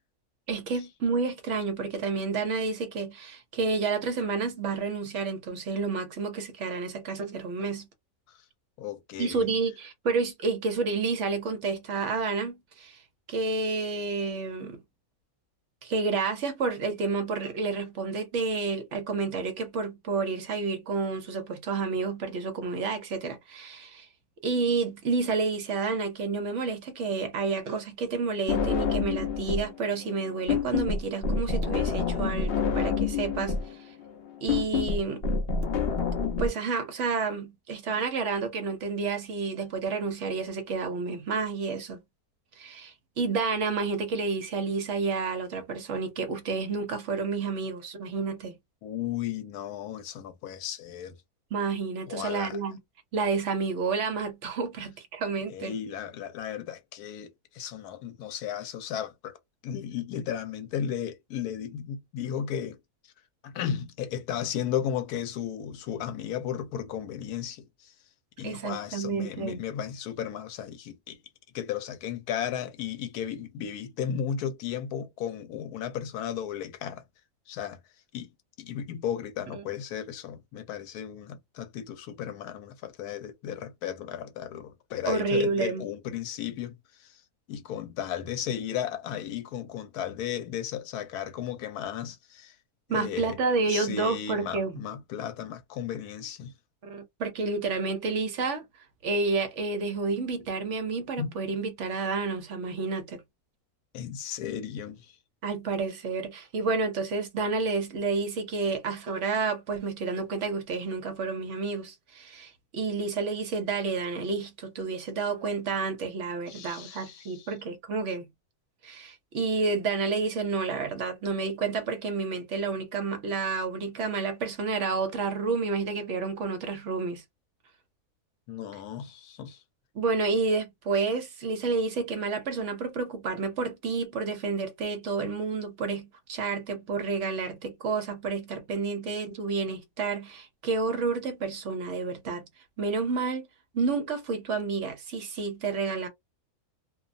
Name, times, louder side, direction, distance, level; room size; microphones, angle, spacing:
voice 1, 0.5-7.9 9.2-13.0 13.3-14.8 15.8-24.1 24.4-33.8 34.4-35.3 36.4-42.0 42.6-48.6 51.5-52.8 53.1-55.7 68.4-69.6 85.1-85.9 92.9-94.8 96.8-98.6 99.0-103.2 105.4-118.3 118.8-127.2 129.9-142.4 142.8-143.5 143.7-146.1, right 4 dB, 60° right, 0.9 m, -30 dB
voice 2, 8.8-9.5 48.8-51.2 52.1-52.6 55.5-62.8 63.4-67.9 68.4-71.2 71.5-77.0 77.5-77.8 78.1-78.3 78.6-87.2 87.5-92.5 92.9-93.4 93.7-96.5 101.2-101.3 103.9-105.2 116.5-117.5 128.5-129.6, left 9 dB, 85° left, 1.1 m, -35 dB
sound 1, 28.5-29.7 30.0-36.5, left 5 dB, 60° left, 0.7 m, -27 dB
2.6 x 2.0 x 2.5 m
omnidirectional pair, 1.6 m